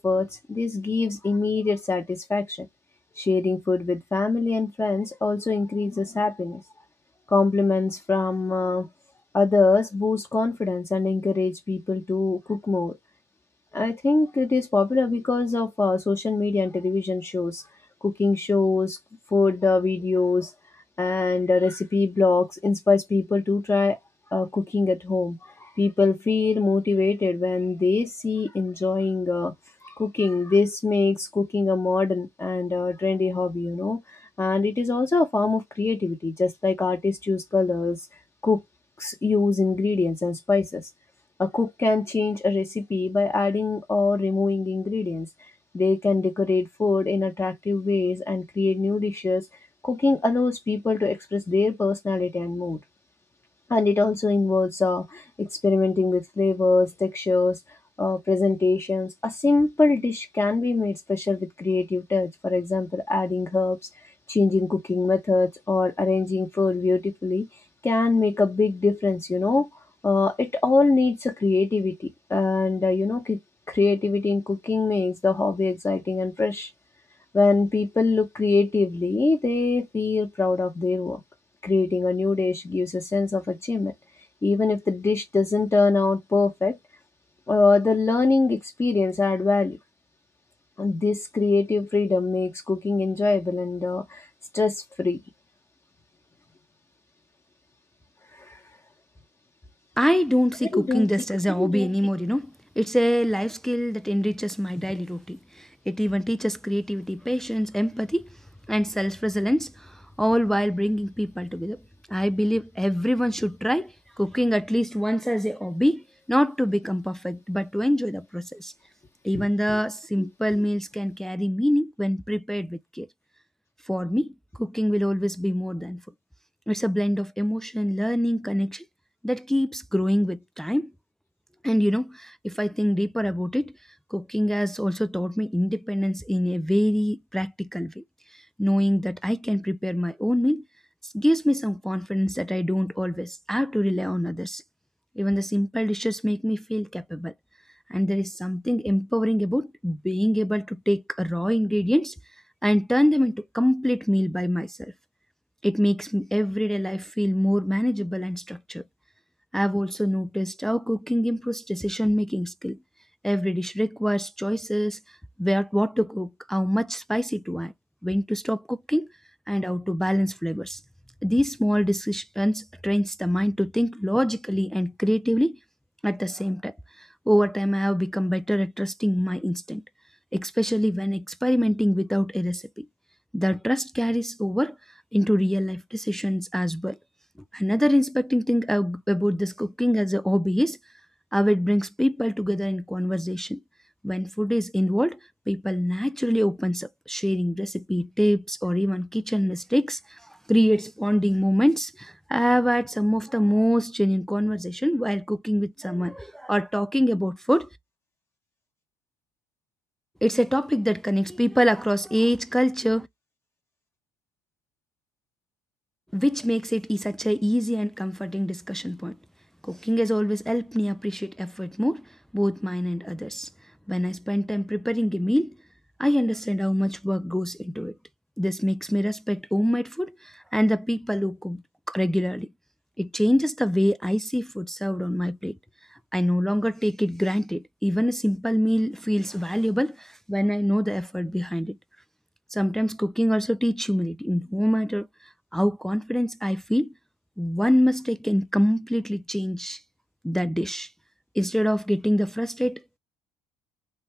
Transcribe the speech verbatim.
efforts, this gives immediate satisfaction. Sharing food with family and friends also increases happiness. Compliments from uh, others boost confidence and encourage people to cook more. I think it is popular because of uh, social media and television shows, cooking shows, food uh, videos, and uh, recipe blogs inspires people to try uh, cooking at home. People feel motivated when they see enjoying uh, cooking. This makes cooking a modern and uh, trendy hobby, you know, and it is also a form of creativity. Just like artists use colors, cooks use ingredients and spices. A cook can change a recipe by adding or removing ingredients. They can decorate food in attractive ways and create new dishes. Cooking allows people to express their personality and mood, and it also involves uh, experimenting with flavors, textures, uh, presentations. A simple dish can be made special with creative touch, for example adding herbs, changing cooking methods, or arranging food beautifully can make a big difference, you know. Uh, it all needs a creativity, and uh, you know c- creativity in cooking makes the hobby exciting and fresh. When people look creatively, they feel proud of their work. Creating a new dish gives a sense of achievement. Even if the dish doesn't turn out perfect, uh, the learning experience add value. And this creative freedom makes cooking enjoyable and uh, stress free. I don't see cooking just as a hobby anymore, you know. It's a life skill that enriches my daily routine. It even teaches creativity, patience, empathy, and self resilience, all while bringing people together. I believe everyone should try cooking at least once as a hobby, not to become perfect, but to enjoy the process. Even the simple meals can carry meaning when prepared with care. For me, cooking will always be more than food. It's a blend of emotion, learning, connection that keeps growing with time. And you know, if I think deeper about it, cooking has also taught me independence in a very practical way. Knowing that I can prepare my own meal gives me some confidence that I don't always have to rely on others. Even the simple dishes make me feel capable. And there is something empowering about being able to take raw ingredients and turn them into complete meal by myself. It makes m- everyday life feel more manageable and structured. I've also noticed how cooking improves decision making skill. Every dish requires choices, where what to cook, how much spicy to add, when to stop cooking, and how to balance flavors. These small decisions trains the mind to think logically and creatively at the same time. Over time, I have become better at trusting my instinct, especially when experimenting without a recipe. The trust carries over into real life decisions as well. Another inspecting thing ab- about this cooking as a hobby is how it brings people together in conversation. When food is involved, people naturally opens up, sharing recipe tips or even kitchen mistakes, creates bonding moments. I have had some of the most genuine conversation while cooking with someone or talking about food. It's a topic that connects people across age, culture, which makes it e- such a easy and comforting discussion point. Cooking has always helped me appreciate effort more, both mine and others. When I spend time preparing a meal, I understand how much work goes into it. This makes me respect homemade food and the people who cook regularly. It changes the way I see food served on my plate. I no longer take it granted. Even a simple meal feels valuable when I know the effort behind it. Sometimes cooking also teach humility. No matter how confident I feel, one mistake can completely change the dish. Instead of getting the frustrated,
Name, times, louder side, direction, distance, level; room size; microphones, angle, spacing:
voice 1, 0.0-2.7 3.2-6.6 7.3-8.9 9.3-12.9 13.7-17.6 18.0-19.0 19.3-20.5 21.0-24.0 24.3-29.5 29.8-34.0 34.4-38.0 38.4-38.6 39.0-40.8 41.4-45.3 45.7-49.4 49.8-52.8 53.7-57.6 58.0-63.8 64.3-67.5 67.8-69.7 70.0-73.4 73.7-76.7 77.3-81.2 81.6-83.9 84.4-86.8 87.5-89.8 90.8-94.2 94.5-95.2 98.4-98.6 100.7-101.1 119.3-119.8, left 3 dB, 20° left, 0.9 m, -23 dB
voice 2, 100.0-108.3 108.7-111.8 112.1-118.7 119.2-123.1 123.9-124.3 124.6-126.0 126.7-128.8 129.2-130.9 131.6-133.7 134.1-138.0 138.6-140.6 141.0-144.6 145.2-147.3 147.9-152.1 152.6-154.9 155.6-158.8 159.5-162.8 163.2-165.0 165.4-167.7 168.0-169.1 169.5-170.8 171.2-175.6 176.0-179.8 180.3-182.9 183.3-184.8 185.1-187.0 187.5-190.8 191.3-193.6 194.0-195.2 195.5-200.2 200.5-207.7 210.2-213.1 216.1-219.2 219.6-222.1 222.3-223.5 223.9-225.6 226.0-228.0 228.4-231.6 231.9-232.5 233.0-235.6 236.1-241.8 242.5-245.1 245.5-246.9 247.4-249.8 250.2-250.9 251.4-253.0, equal, 5° left, 0.3 m, -25 dB
3.4 x 2.6 x 4.4 m
hypercardioid pair, 70°, 14 cm